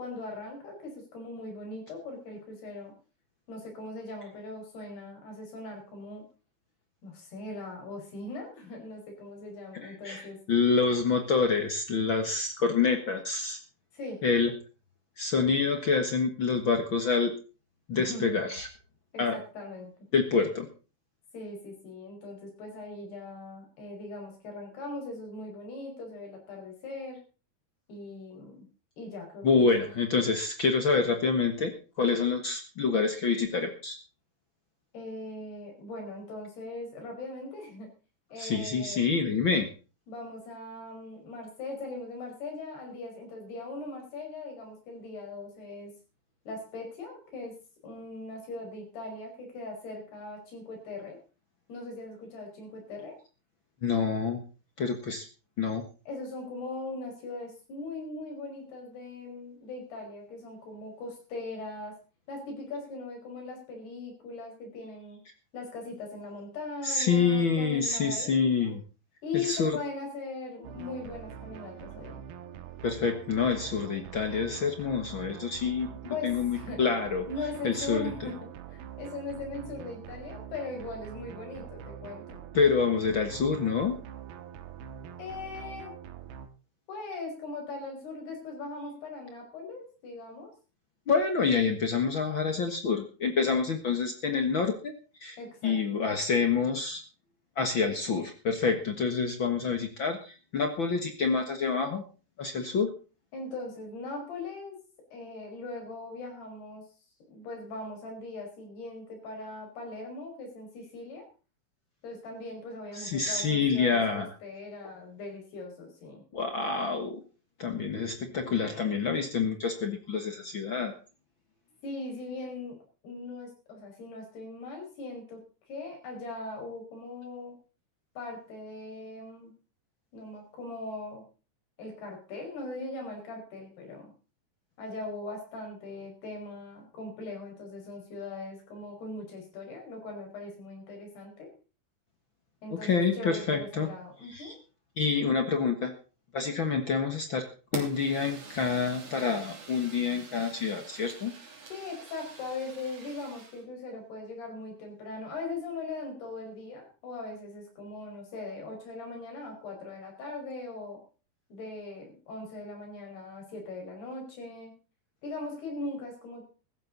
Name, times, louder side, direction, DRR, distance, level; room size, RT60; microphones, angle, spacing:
voice 1, 0.0-3.0 3.5-6.2 7.0-10.4 13.9-14.2 18.0-18.5 19.1-19.9 21.3-27.2 27.9-28.7 29.0-29.9 30.3-30.4 34.9-37.9 38.3-39.1 40.1-45.9 46.5-47.5 47.8-51.2 51.7-53.2 56.1-62.0 62.3-65.2 65.5-68.8 69.2-72.2 76.1-76.8 77.3-78.4 78.7-82.4 85.2-86.0 86.9-90.5 95.4-95.8 103.3-104.8 105.1-106.8 107.3-111.3 112.0-116.2 121.8-122.8 123.0-125.4 125.7-127.6 128.2-129.5 130.1-131.2 131.8-134.1 134.8-141.5 142.6-144.6 151.7-161.0 161.5-164.7 165.2-166.4, left 3 dB, 90° left, 2 dB, 7.2 m, -40 dB
voice 2, 9.7-13.6 14.2-14.5 15.2-17.3 17.9-18.7 19.2-19.4 20.1-20.7 29.4-34.0 38.4-39.7 53.8-54.4 54.8-55.3 55.6-55.9 66.8-68.8 69.3-69.8 72.8-77.3 77.6-78.3 82.5-84.0 91.1-94.9 95.2-95.4 95.6-97.0 97.5-102.0 102.4-102.9 112.9-114.3 116.3-117.2 117.6-120.9 142.7-143.9 144.3-144.5 145.0-145.9 146.3-147.4 147.7-151.3, left 5 dB, 55° left, 6 dB, 1.4 m, -27 dB
sound 1, 70.6-86.5, right 9 dB, 75° right, 3.2 m, -44 dB
Fire, 147.7-153.6, right 5 dB, 55° right, 4.6 m, -45 dB
16.0 x 13.5 x 4.0 m, 0.35 s
omnidirectional pair, 4.5 m